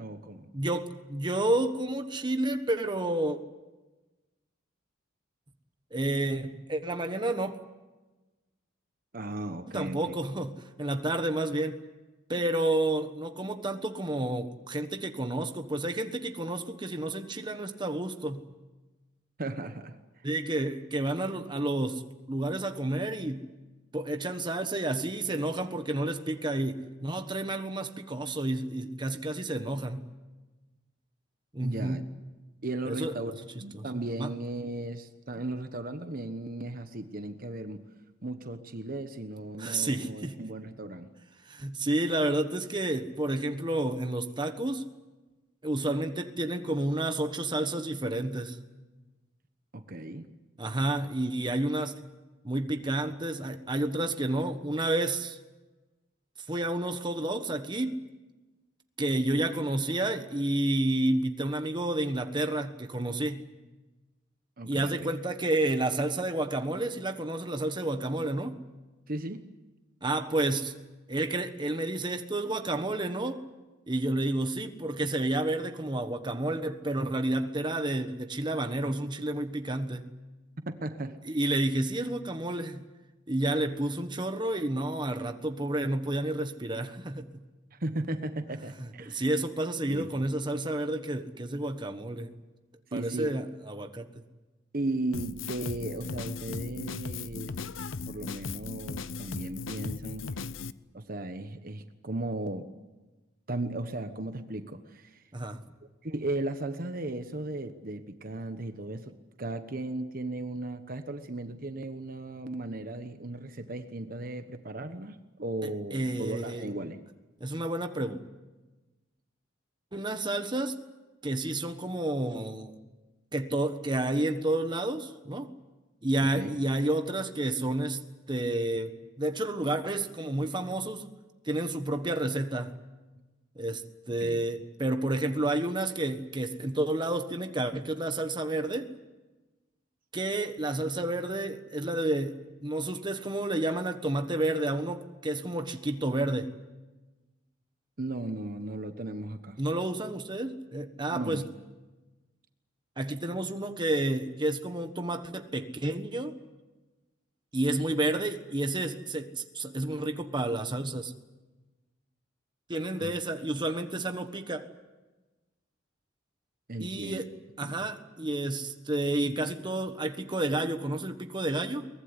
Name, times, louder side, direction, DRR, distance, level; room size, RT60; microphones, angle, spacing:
voice 1, 0.0-0.5 9.1-10.1 19.4-20.2 31.6-32.0 32.6-33.3 33.6-37.8 38.2-41.1 49.7-50.3 64.6-65.1 69.1-69.4 80.6-81.2 87.7-89.2 89.9-90.1 92.9-93.3 94.7-97.6 98.1-100.3 100.9-102.7 103.5-105.2 106.0-117.0 126.3-126.5 134.2-134.4 148.0-149.6 151.1-151.4 163.0-163.1 166.7-167.2 167.6-167.8, right 2 dB, 45° right, 9 dB, 1.2 m, -36 dB
voice 2, 0.5-3.4 5.9-7.6 9.7-11.8 12.3-18.5 20.2-22.0 22.3-23.5 23.9-30.1 31.5-32.0 32.8-33.1 34.2-34.3 39.6-40.4 41.5-44.8 45.6-48.6 50.6-52.0 52.4-55.4 56.5-58.0 59.0-63.5 64.6-68.6 70.0-70.7 71.1-73.4 73.9-80.1 81.2-82.8 83.3-87.4 88.8-92.3 92.9-94.1 105.3-105.6 115.6-116.6 117.4-118.2 119.9-120.8 121.2-122.7 123.3-125.5 126.0-131.1 131.4-132.7 133.6-138.9 140.1-146.5 149.6-151.5 153.0-156.3 157.5-161.1 162.7-164.7 166.8-167.3 167.6-171.9, right 1 dB, 25° right, 7 dB, 1.3 m, -30 dB
Drum kit, 95.1-100.7, left 4 dB, 80° left, 0.8 m, -37 dB
23.0 x 20.0 x 9.9 m, 1.2 s
head